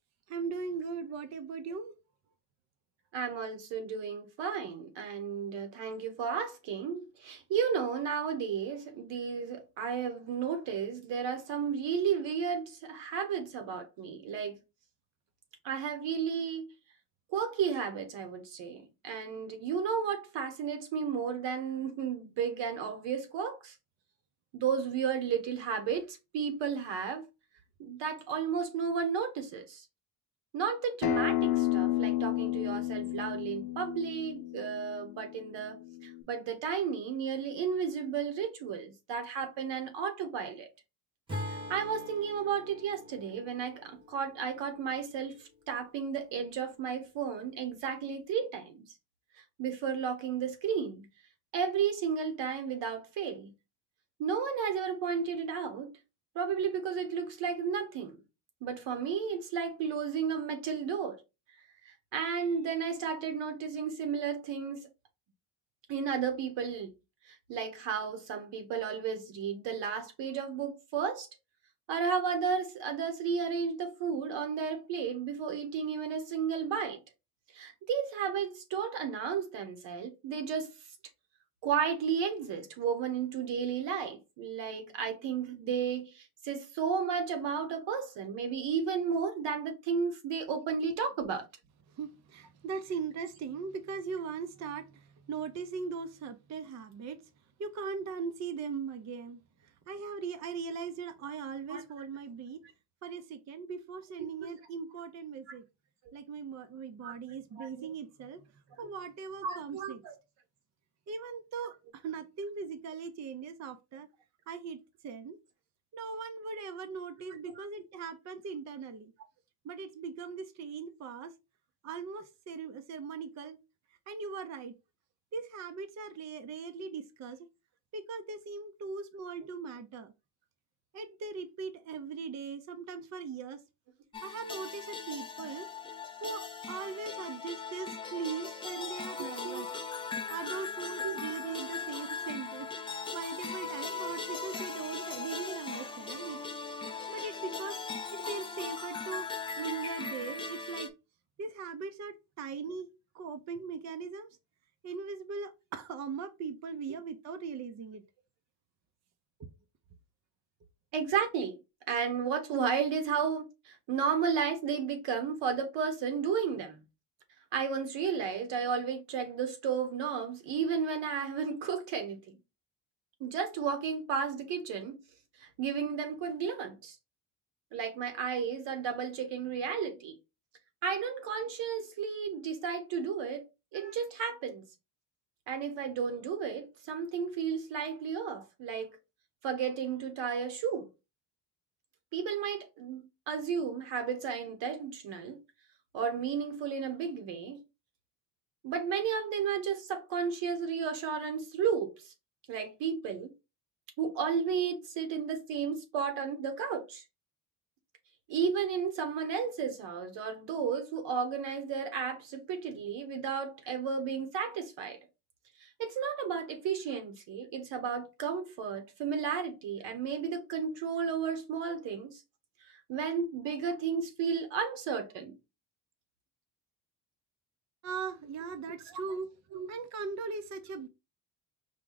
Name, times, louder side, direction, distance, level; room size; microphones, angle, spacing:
voice 1, 0.3-1.9 92.0-94.9 95.3-97.2 97.6-99.4 99.9-102.6 103.0-105.6 106.1-108.4 108.8-110.0 111.1-111.7 112.0-114.1 114.5-115.4 115.9-119.1 119.6-121.3 121.8-123.6 124.1-124.7 125.3-127.4 127.9-130.1 130.9-133.6 134.2-135.7 136.2-139.7 140.3-146.4 147.1-147.8 148.1-149.3 149.6-150.9 151.4-152.9 153.1-154.3 154.8-158.0 159.4-159.5 227.8-229.3 229.7-230.9, right 5 dB, 40° right, 0.6 m, -39 dB
voice 2, 3.1-14.6 15.6-16.7 17.3-23.7 24.5-27.2 27.8-29.9 30.5-40.7 41.5-48.8 49.6-51.1 51.5-53.5 54.2-55.9 56.3-58.2 58.6-61.2 61.8-64.9 65.9-66.9 67.3-71.3 71.9-77.0 77.5-80.7 81.6-91.5 101.7-102.1 104.4-104.5 105.5-105.6 107.0-107.9 109.4-110.1 139.2-139.6 141.0-141.1 160.9-161.6 161.9-166.8 167.5-172.4 173.2-175.0 175.4-177.0 177.7-180.2 180.8-183.5 183.7-184.7 185.5-188.9 189.4-190.9 192.1-195.4 195.9-197.6 198.6-202.1 202.5-203.3 204.0-207.0 208.3-215.0 215.6-222.2 222.7-225.3 228.9-229.1 229.5-229.7, right 7 dB, 90° right, 1.2 m, -33 dB
Acoustic guitar, 31.0-36.2, left 16 dB, 60° left, 0.8 m, -32 dB
Acoustic guitar / Strum, 41.3-45.5, left 1 dB, 10° right, 1.0 m, -43 dB
sound 1, 134.1-150.9, left 5 dB, 15° left, 0.4 m, -39 dB
4.7 x 2.3 x 3.8 m
cardioid pair, 145°, 42 cm